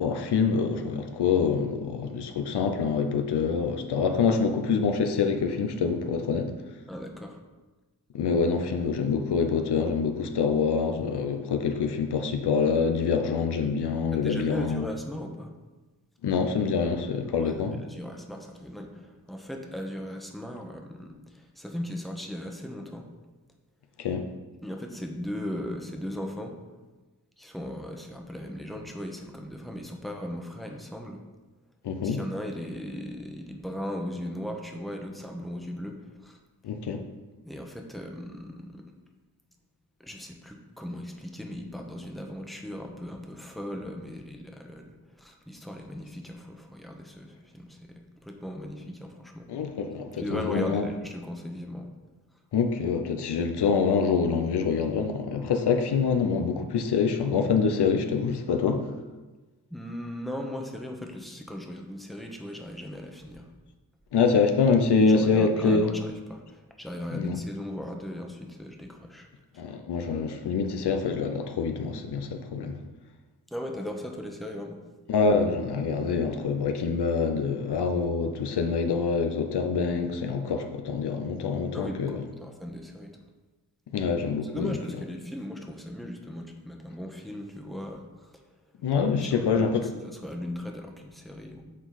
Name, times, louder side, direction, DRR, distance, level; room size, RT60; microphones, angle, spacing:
voice 1, 0.0-6.5 8.1-14.8 16.2-17.8 24.0-24.3 31.8-32.2 36.6-37.0 49.5-50.9 52.5-58.8 64.1-65.9 67.1-67.4 69.6-72.8 75.1-82.2 83.9-84.7 88.8-89.9, left 5 dB, 85° left, 6 dB, 0.6 m, -25 dB
voice 2, 6.9-7.4 14.1-15.5 17.4-23.1 24.6-26.5 27.4-31.2 32.0-36.0 36.2-36.4 37.4-38.9 40.0-47.9 48.2-49.5 50.2-51.9 59.7-63.5 65.1-69.3 73.5-74.8 81.7-83.2 84.4-88.0 88.9-89.7 90.0-91.6, left 1 dB, ahead, 2 dB, 1.0 m, -38 dB
7.4 x 4.0 x 4.0 m, 1.2 s
cardioid pair, 55°, 39 cm